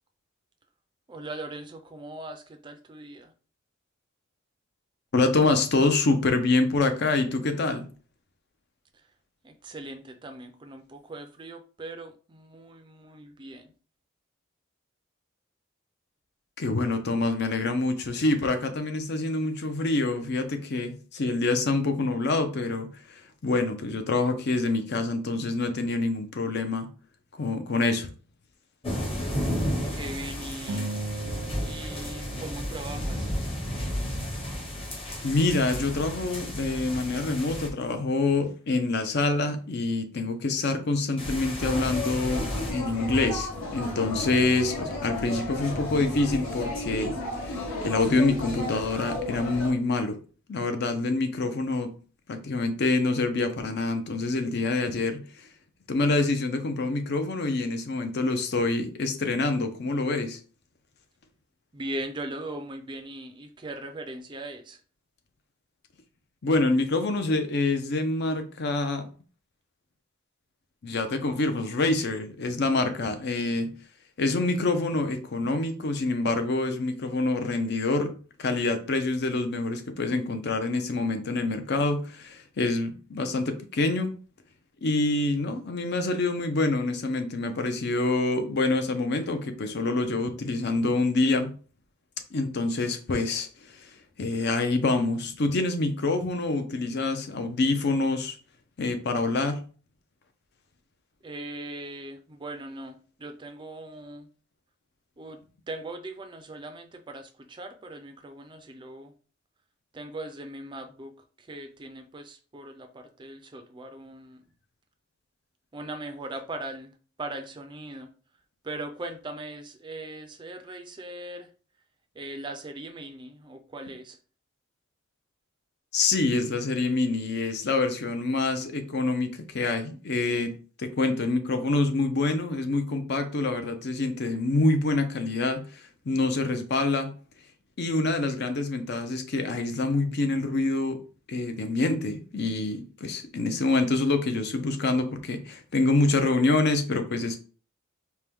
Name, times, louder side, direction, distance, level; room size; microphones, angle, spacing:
voice 1, 1.1-3.3 8.9-9.1 9.4-13.7 29.9-30.9 31.6-33.3 61.7-64.8 101.2-104.3 105.2-105.4 105.7-109.1 109.9-114.4 115.7-118.1 118.6-121.5 122.1-124.2, right 2 dB, 25° right, 0.4 m, -40 dB
voice 2, 5.1-7.9 16.6-26.9 27.4-28.1 35.2-50.2 50.5-51.9 52.3-55.5 55.9-60.4 66.4-69.1 70.8-73.7 74.2-78.1 78.4-84.1 84.8-91.5 92.3-93.5 93.8-93.9 94.2-98.4 98.8-99.6 125.9-137.1 137.8-141.0 141.3-147.4, left 2 dB, 55° left, 0.6 m, -26 dB
sound 1, 28.8-37.7 41.2-42.7, equal, 25° left, 0.9 m, -33 dB
sound 2, 30.7-33.3, right 2 dB, 85° right, 0.5 m, -37 dB
sound 3, 41.6-49.7, left 1 dB, 70° left, 1.7 m, -33 dB
4.5 x 2.2 x 3.5 m
head